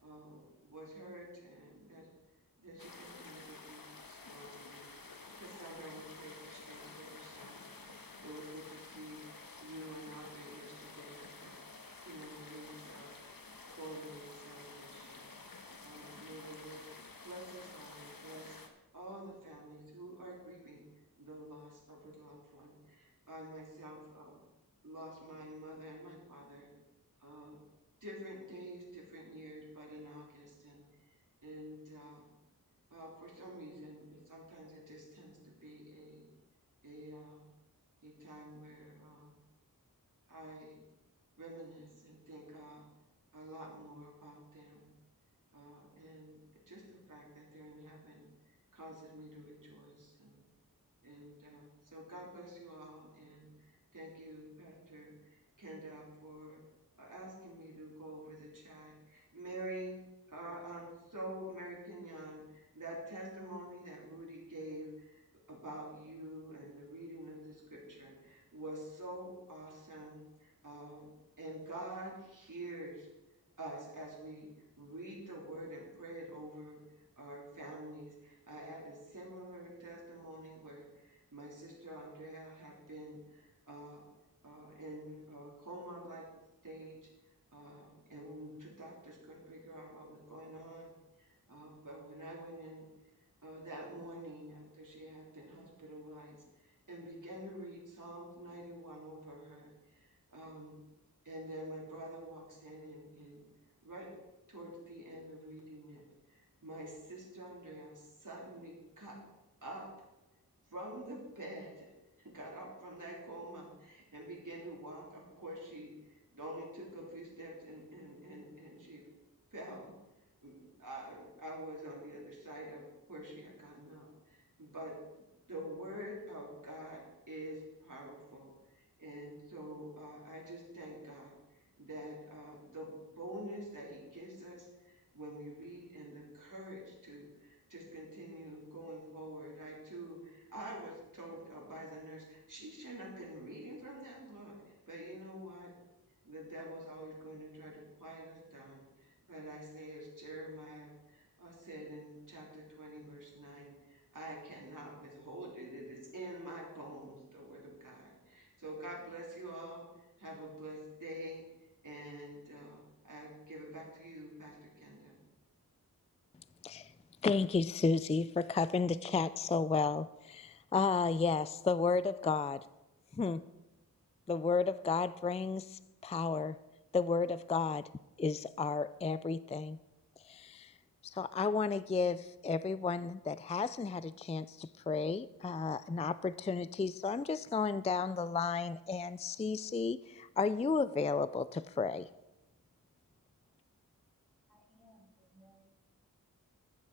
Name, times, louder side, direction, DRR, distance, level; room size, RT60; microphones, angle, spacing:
voice 1, 0.0-2.1 2.6-7.9 8.2-9.3 9.6-11.6 12.0-13.2 13.7-16.9 17.2-18.6 18.9-20.8 21.2-24.4 24.8-26.7 27.2-27.6 28.0-32.3 32.9-36.2 36.8-37.5 38.0-39.4 40.3-40.8 41.4-42.9 43.3-44.9 45.5-50.4 51.0-56.6 56.9-59.9 60.3-71.1 71.4-73.1 73.6-74.5 74.8-84.1 84.4-86.3 86.6-87.1 87.5-90.9 91.2-92.9 93.4-100.8 101.2-103.4 103.8-104.1 104.5-109.2 109.6-109.9 110.7-111.9 112.2-119.1 119.5-120.0 120.4-125.0 125.5-145.7 146.2-165.2, right 1 dB, 55° right, -3 dB, 3.5 m, -48 dB
sound 1, 2.8-18.7, left 3 dB, 70° left, 1.4 m, -52 dB
voice 2, 167.2-172.7 173.1-173.4 174.3-176.6 176.9-177.9 178.2-179.8 180.3-180.7 181.0-192.1, left 4 dB, 20° left, 17 dB, 0.3 m, -33 dB
voice 3, 194.5-195.7, equal, ahead, -1 dB, 3.4 m, -64 dB
12.0 x 7.2 x 6.3 m, 1.0 s
wide cardioid pair, 45°, 36 cm